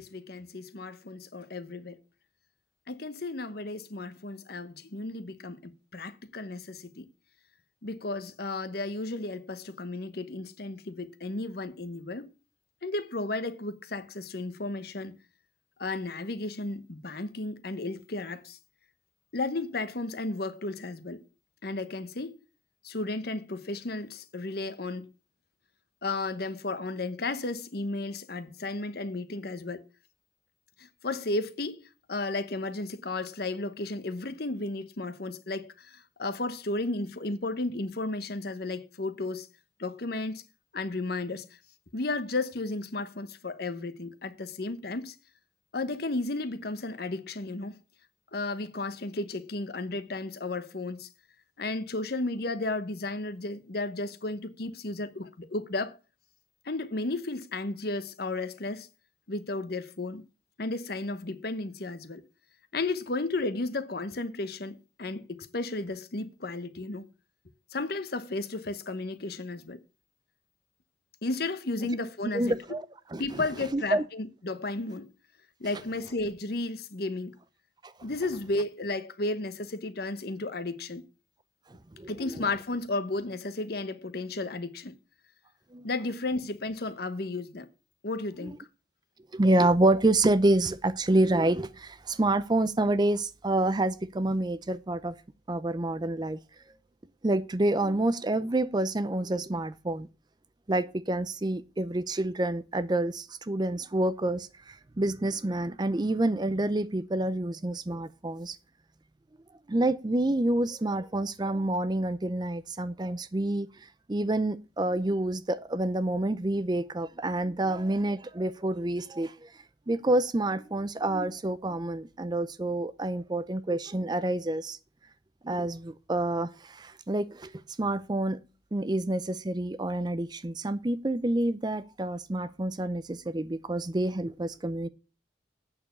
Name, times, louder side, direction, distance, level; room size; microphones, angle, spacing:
voice 1, 0.0-2.0 2.9-7.0 7.8-12.3 12.8-15.2 15.8-18.6 19.3-21.2 21.6-22.4 22.8-25.1 26.0-29.8 30.8-39.5 39.8-40.4 40.7-41.5 41.9-45.1 45.7-47.8 48.3-51.1 51.6-56.0 56.6-58.9 59.3-60.2 60.6-62.2 62.7-67.1 67.7-69.8 71.2-72.5 73.2-75.1 75.6-77.3 78.0-81.0 82.1-84.9 85.8-87.7 88.0-88.6, left 2 dB, 55° left, 0.9 m, -33 dB
voice 2, 72.3-72.8 73.1-73.2 73.7-74.0 82.0-82.3 85.7-85.9 88.4-88.5 89.3-95.1 95.5-96.4 97.2-100.1 100.7-108.6 109.7-113.7 114.1-119.5 119.9-124.8 125.4-127.5 127.8-128.4 128.7-134.9, right 2 dB, 20° right, 0.5 m, -28 dB
8.6 x 6.7 x 6.7 m
head